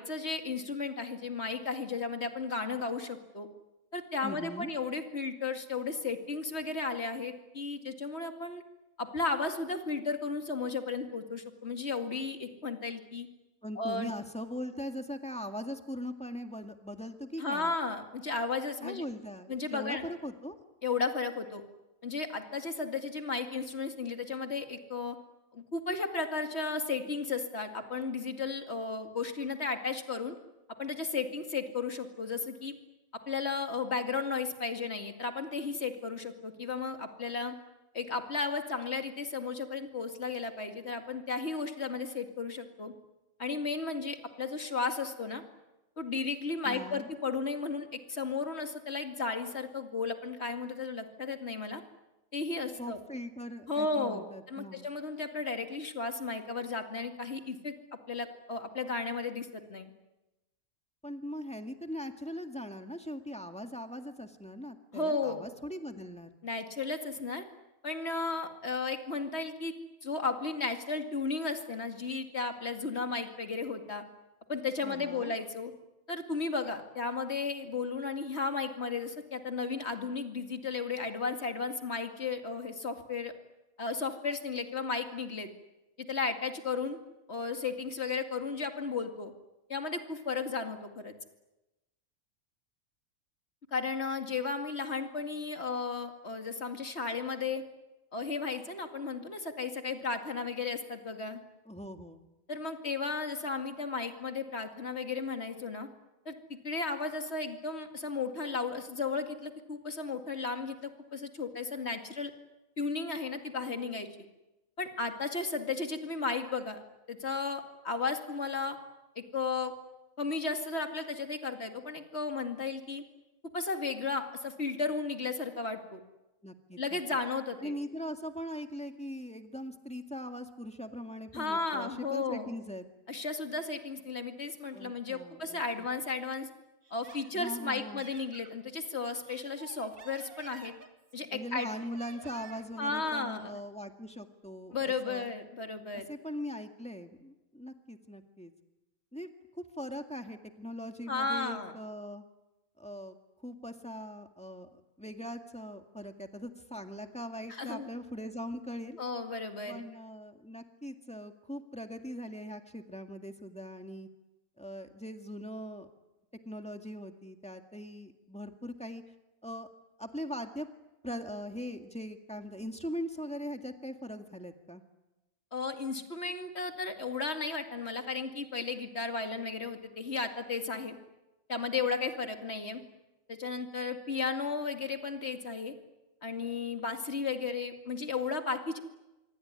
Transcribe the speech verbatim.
चं जे इन्स्ट्रुमेंट आहे, जे माईक आहे, ज्याच्यामध्ये आपण गाणं गाऊ शकतो. तर हं, त्यामध्ये पण हं. एवढे फिल्टर्स, तेवढे सेटिंग्ज वगैरे आले आहेत, की ज्याच्यामुळे आपण आपला आवाजसुद्धा फिल्टर करून समोरच्यापर्यंत पोहोचवू शकतो. म्हणजे एवढी एक म्हणता येईल, की पण अ तुम्ही असं बोलताय जसं काय आवाजच पूर्णपणे बद बदलतो की काय? हां, म्हणजे आवाजच काय म्हणजे बोलताय? म्हणजे बघा एवढा ना, फरक होतो? एवढा फरक होतो. म्हणजे आत्ताचे सध्याचे जे माईक इन्स्ट्रुमेंट्स निघले त्याच्यामध्ये एक अ, खूप अशा प्रकारच्या सेटिंग्ज असतात. आपण डिजिटल अ, गोष्टींना ते अटॅच करून आपण त्याच्या सेटिंग्ज सेट करू शकतो. जसं की आपल्याला अ, बॅकग्राऊंड नॉईज पाहिजे नाहीये, तर आपण तेही सेट करू शकतो किंवा मग आपल्याला एक आपला आवाज चांगल्यारीते समोरच्यापर्यंत पोहोचला गेला पाहिजे, तर आपण त्याही गोष्टी त्यामध्ये सेट करू शकतो. आणि मेन म्हणजे आपला जो श्वास असतो ना, तो डायरेक्टली माईकवरती हां. पडू नये म्हणून एक समोरून असं त्याला एक जाळीसारखं गोल आपण काय म्हणतो त्याचं लक्षात येत नाही मला, तेही असतं. सॉफ्ट फिल्टर काहीतरी हो, म्हणतात. तर मग हां. त्याच्यामधून ते आपला डायरेक्टली श्वास माईकावर जात नाही आणि काही इफेक्ट आपल्याला अ, आपल्या गाण्यामध्ये दिसत नाही. पण मग ह्यानी तर नॅचरलच जाणार ना शेवटी आवाज आवाजच असणार ना. त्याने आवाज हो. थोडी बदलणार. नॅचरलच असणार. पण अ, अ, एक म्हणता येईल, की जो आपली नॅचरल ट्यूनिंग असते ना, जी त्या आपल्या जुना माईक वगैरे होता, आपण हां, त्याच्यामध्ये हां. बोलायचो. तर तुम्ही बघा त्यामध्ये बोलून आणि ह्या माईकमध्ये जसं की आता नवीन आधुनिक डिजिटल एवढे एडवान्स, एडवान्स माईकचे अ, हे सॉफ्टवेअर अ, सॉफ्टवेअर्स निघले किंवा माईक निघलेत, जे त्याला अटॅच करून अ, सेटिंग्ज वगैरे करून जे आपण बोलतो, यामध्ये खूप फरक जाणवतो खरंच. कारण अ, जेव्हा आम्ही लहानपणी अ, अ, जसं आमच्या शाळेमध्ये अ, हे व्हायचं ना, आपण म्हणतो ना, सकाळी-सकाळी प्रार्थना वगैरे असतात बघा. हो, हो. तर मग तेव्हा जसं आम्ही त्या माईकमध्ये प्रार्थना वगैरे म्हणायचो ना, तर तिकडे आवाज असा एकदम असा मोठा लाऊड असं जवळ घेतलं, की खूप असं मोठं, लांब घेतलं खूप असं छोटंसं नॅचरल ट्यूनिंग आहे ना, ती बाहेर निघायची. पण आताच्या सध्याचे जे तुम्ही माईक बघा, त्याचा आवाज तुम्हाला एक अ, कमी-जास्त तर आपल्याला त्याच्यातही करता येतो. पण एक अ, म्हणता येईल, की खूप असा वेगळा असा फिल्टर होऊन निघाल्यासारखा वाटतो. नक्कीच, लगेच नक्कीच. जाणवतं आणि ते. मी तर असं पण ऐकलंय, की एकदम स्त्रीचा आवाज पुरुषाप्रमाणे पण निघतो. हां, असे पण सेटिंग्ज हो. आहेत. अशा सुद्धा सेटिंग्ज निघाल्या. मी तेच म्हटलं म्हणजे अच्छा, खूप असे ओके. एडवान्स, एडवान्स अ, हां, फीचर्स हां, हां. माईकमध्ये निघलेत आणि त्याचे स स्पेशल असे सॉफ्टवेअर्स पण आहेत. म्हणजे एक म्हणजे ॲड लहान मुलांचा आवाज वगैरे पण अ, हां. वाटू शकतो असं. बरोबर, बरोबर. असे पण मी ऐकलंय. नक्कीच, नक्कीच. म्हणजे खूप फरक आहे टेक्नॉलॉजीमध्ये एक हां. अ, अ, खूप असा अ, वेगळाच अ, फरक आहे. आता तो चांगला का वाईट ते आपल्याला पुढे जाऊन कळेल. हो, बरोबर. पण अ, नक्कीच अ, खूप प्रगती झाली आहे ह्या क्षेत्रामध्ये सुद्धा आणि अ, जे जुनं टेक्नॉलॉजी होती त्यातही भरपूर काही अ, आपले वाद्य प्र अ, हे जे काय म्हणतात इन्स्ट्रुमेंट्स वगैरे ह्याच्यात काही फरक झालेत का? अ, इन्स्ट्रुमेंट तर एवढा नाही वाटणार मला, कारण की पहिले गिटार, व्हायोलिन वगैरे होते तेही आता तेच आहे. त्यामध्ये एवढा काही फरक नाहीये. त्याच्यानंतर पियानो वगैरे पण तेच आहे आणि बासरी वगैरे म्हणजे एवढा बाकीचे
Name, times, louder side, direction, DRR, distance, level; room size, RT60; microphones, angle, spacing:
voice 1, 0.0-3.5 3.9-8.6 9.0-13.3 13.8-14.1 17.4-19.0 19.5-20.1 20.8-21.6 22.0-25.2 25.5-30.3 30.8-32.8 33.3-37.6 37.9-42.9 43.4-45.4 46.0-51.8 52.3-53.0 53.7-57.7 58.1-59.9 64.9-65.4 66.4-67.4 67.8-69.7 70.0-74.0 74.5-75.7 76.1-83.3 83.8-85.5 86.0-87.0 87.3-89.3 89.7-91.1 93.7-97.6 98.1-101.4 102.5-105.9 106.3-112.3 112.8-114.1 114.8-116.8 117.1-118.8 119.2-119.7 120.2-123.0 123.5-126.0 126.8-127.7 131.3-132.5 133.1-136.5 136.9-140.7 141.1-141.7 142.8-143.5 144.7-146.1 151.1-151.7 157.5-157.9 159.0-159.8 175.5-181.0 181.5-182.8 183.3-185.7 186.2-188.8, left 4 dB, 50° left, 6 dB, 2.5 m, -34 dB
voice 2, 4.2-4.7 13.6-17.7 18.8-20.6 46.6-47.1 52.8-54.9 61.0-66.3 74.8-75.3 101.7-102.2 126.4-127.0 127.6-132.8 134.7-135.9 137.3-138.1 141.3-145.3 145.9-148.5 149.1-149.3 149.6-152.2 152.8-153.2 153.4-159.0 159.6-164.1 164.6-165.9 166.5-169.0 169.4-169.7 170.0-170.7 171.0-174.8, equal, 5° left, 6 dB, 1.9 m, -41 dB
Laughter, 136.8-138.5 139.1-141.3 141.6-142.8, right 4 dB, 85° right, 2.5 m, -52 dB
26.0 x 23.5 x 9.8 m, 1.0 s
omnidirectional pair, 1.4 m